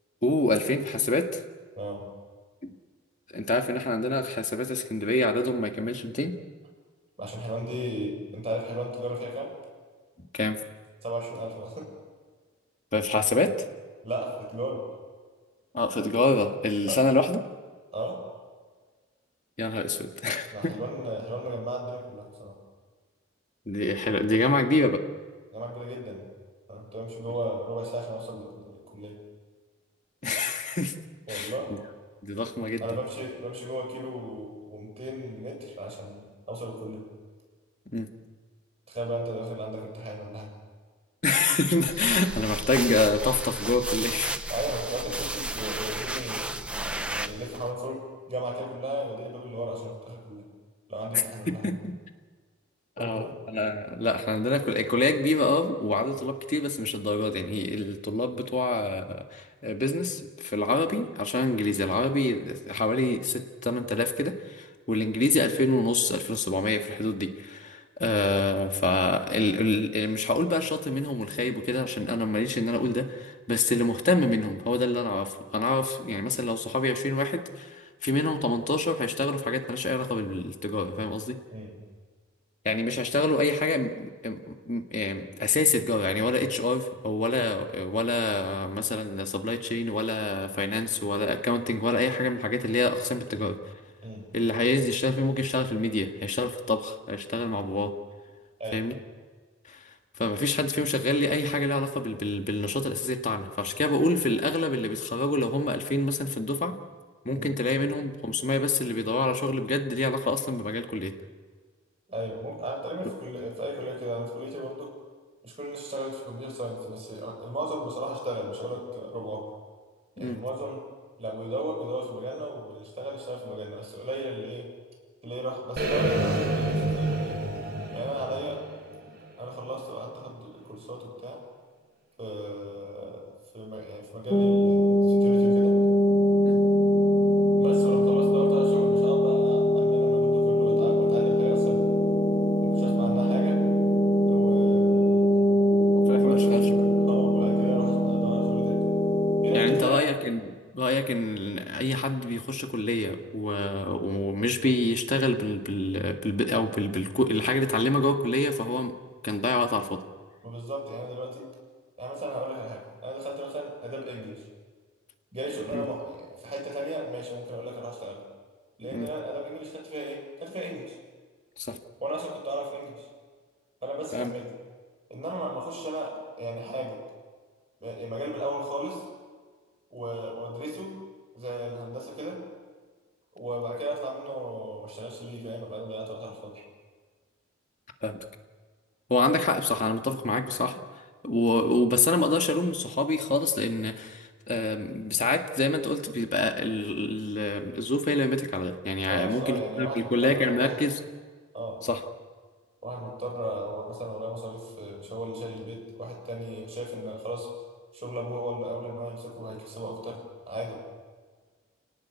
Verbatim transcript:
اوه ألفين في حاسبات. اه. انت عارف ان احنا عندنا في حاسبات اسكندريه عددهم ما يكملش ميتين. عشان حلوان دي، انت عارف حلوان التجارة فيها كام؟ كام؟ سبعة وعشرين ألف. في حاسبات. لا، في تجارة. اه في تجاره اه. السنه الواحده. اه. يا نهار اسود. لا، حلوان حلوان مجمعة الدنيا كلها بصراحة. دي حلو، دي جامعه كبيره بقى. جامعة كبيرة جدا. أنا كنت بمشي جوه ربع ساعة عشان أوصل للكلية. والله. دي ضخمه أنا جدا. بمشي بمشي جوه كيلو و200 متر عشان أوصل الكلية. مم. تخيل بقى أنت داخل عندك امتحان ولا حاجة. انا محتاج طفطف جوه الكليه. أيوة، أنت داخل تمشي يوديني، يعني نلف حوالين سور الجامعة كده كلها، يوديني الباب اللي ورا عشان أفتح الكلية لو عندي امتحان ولا حاجة. اه والله. انا لا، احنا عندنا كل... الكليه كبيره اه وعدد طلاب كتير، بس مش الدرجات يعني. هي الطلاب بتوع بيزنس في العربي، عشان انجليزي العربي حوالي ستة تمن تلاف كده، والانجليزي ألفين ونص ألفين وسبعمية في الحدود دي. آه ف ال... ال... مش هقول بقى الشاطر منهم والخايب وكده، عشان انا ماليش ان انا اقول ده. بس اللي مهتم منهم هو ده اللي انا اعرفه. انا اعرف يعني مثلا لو صحابي عشرين واحد، في منهم تمنتاشر هيشتغلوا في حاجات مالهاش اي علاقه بالتجاره. فاهم قصدي؟ مم. يعني مش هيشتغلوا اي حاجه م- م- م- اساسي تجاره يعني، ولا اتش ار ولا ولا مثلا سبلاي تشين ولا فاينانس ولا اكاونتنج ولا اي حاجه من الحاجات اللي هي اقسام التجاره. مم. اللي عايز يشتغل فيه ممكن يشتغل في الميديا، هيشتغل في الطبخ، هيشتغل مع باباه. أيوة. فاهمني؟ فما فيش حد فيهم شغال لي اي حاجه لها علاقه بال... بال... بالنشاط الاساسي بتاعنا. فعشان كده بقول في الاغلب اللي بيتخرجوا لو هم ألفين مثلا في الدفعه، ممكن تلاقي منهم خمسمية بس اللي بيدوروا على شغل بجد ليه علاقه اصلا بمجال كليتنا. أيوة، ممكن آه، تقريبا في كل في أي كلية كده. أنا في كليتي برضه مش كل الناس اشتغلت في كمبيوتر ساينس، بس المعظم بصراحة اشتغل، مش هقول لك ربعه. يعني امم. المعظم لا بيدور بيدور في مجالنا، وبيشتغل يشتغل في مجالنا، بس قليل اللي ايه، اللي راح مثلا يمشي في اي كلية. يعني انا عليا، انا خلصت وقعدت اخد كورسات وبتاع في في م- يعني في مجال السكيورتي وكده. بس ولما خلصت دورت على شغل، مش هقعد بقى اعمل انا المجهود ده كله وأتع- واتعلم حاجه اصلا ما كنتش اسمع عنها حاجه. و وفي الاخر ما وبعد كده تشتغلش بقى. اه وبعد كده اروح ادور على شغل تاني. في ناس يعني انت بتشتغل. رايك ان رايك ان اي حد بيخش كليه و... ومش بيشتغل بال... بال... بال... او بال... بال... الحاجه اللي اتعلمها جوه الكليه، فهو كان ضيع وقت على الفاضي. وبالظبط، يعني انا دلوقتي، يعني مثلا هقول لك على حاجه، انا دخلت مثلا اداب انجلش، جالي شغلانه م- مم. في حته تانيه، ماشي ممكن اقول لك اروح اشتغلها، لان انا مم. اداب انجلش خدت فيها ايه؟ خدت فيها انجلش، صح. وانا اصلا كنت اعرف انجلش، فانا بس فاهم. كملت. انما ما ما اخش انا يعني حاجه يعني مجال من الاول خالص و- وادرسه زي الهندسه كده، وبعد كده اطلع منه ما اشتغلش ليه، فاهم؟ ابقى انا ضيعت وقت على الفاضي. فهمتك. هو عندك حق بصراحه، انا متفق معاك بصراحه. و... وبس انا ما اقدرش الوم صحابي خالص، لان آم، ساعات زي ما انت قلت بيبقى ال- ال- الظروف هي اللي لمتك على ده. يعني خلاص ممكن اه، يعني يكون في واحد الكليه كان مضطر. مركز. اه. صح. واحد مضطر، هو مثلا ورايا مصاريف، مش هو اللي شايل البيت، واحد تاني شايف ان خلاص شغل ابوه هو اللي اولى ان هو يمسكه وهيكسبه اكتر، عادي.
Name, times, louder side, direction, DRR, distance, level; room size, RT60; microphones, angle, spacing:
voice 1, 0.2-1.4 2.6-2.7 3.3-6.4 10.3-10.6 12.9-13.5 15.7-17.4 19.6-20.8 23.7-25.0 30.2-30.9 31.3-31.5 32.2-32.8 37.9-38.1 41.2-44.4 51.5-51.9 53.0-81.4 82.7-84.4 84.7-93.6 94.3-97.9 98.7-98.9 100.2-106.7 107.3-111.1 120.2-120.4 136.5-136.6 146.1-146.6 149.5-158.9 159.2-160.0 165.7-165.8 168.9-169.1 171.6-171.8 174.1-174.3 188.0-188.2 189.1-190.8 191.2-200.9 201.9-202.0, left 2 dB, 40° left, 5 dB, 1.9 m, -27 dB
voice 2, 7.2-9.5 11.0-11.9 14.0-14.8 16.9-17.0 17.9-18.2 20.5-22.6 25.5-26.2 26.7-29.2 31.3-31.8 32.8-37.1 38.9-40.5 44.5-50.5 50.9-51.7 53.0-53.4 81.5-81.8 94.0-94.2 98.6-98.8 107.4-107.6 112.1-114.9 115.4-119.6 120.2-120.8 121.2-124.7 125.2-127.4 127.9-128.7 129.4-131.4 132.2-133.3 133.5-135.8 137.6-141.8 142.6-143.6 144.3-145.3 146.2-148.8 149.4-150.1 160.4-161.5 162.0-164.4 165.3-168.2 168.8-171.0 172.0-173.1 173.8-174.5 175.1-177.0 177.8-179.0 179.9-181.0 181.3-182.4 183.3-186.6 199.1-200.9 201.5-201.8 202.8-207.5 207.9-210.8, right 1 dB, 35° right, 1 dB, 7.5 m, -35 dB
sound 1, 41.8-47.7, right 1 dB, 5° right, 0.9 m, -33 dB
sound 2, 125.8-129.8, right 1 dB, 60° right, 5.1 m, -29 dB
sound 3, 134.3-149.8, equal, 20° left, 0.8 m, -22 dB
29.0 x 19.0 x 8.3 m, 1.5 s
head